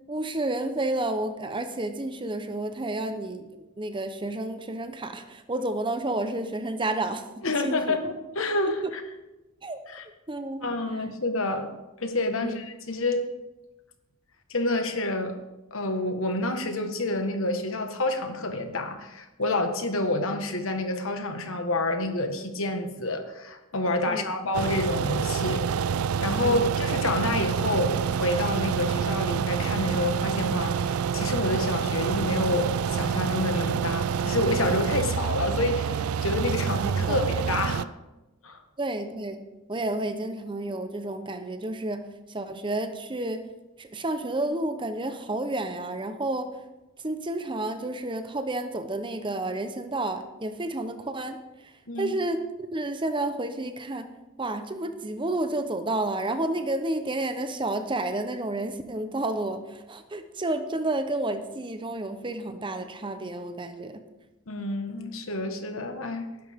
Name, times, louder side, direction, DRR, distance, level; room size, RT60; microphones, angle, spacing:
voice 1, 0.1-3.4 3.8-7.2 7.6-8.0 9.6-9.8 10.3-10.7 12.3-12.6 24.1-24.3 26.4-26.7 35.0-35.1 37.0-37.2 38.8-39.4 39.7-42.0 42.3-43.4 43.8-46.5 47.0-51.4 52.0-54.1 54.4-64.0, right 2 dB, 25° right, 8 dB, 0.9 m, -30 dB
voice 2, 7.4-9.0 9.9-10.0 10.6-11.7 12.0-13.2 14.5-15.4 15.7-25.7 26.2-37.9 38.4-38.6 51.9-52.1 64.5-66.3, left 2 dB, 65° left, 6 dB, 1.5 m, -28 dB
sound 1, 24.5-37.8, right 7 dB, 90° right, 0.4 m, -27 dB
18.5 x 10.5 x 3.6 m, 1.1 s
head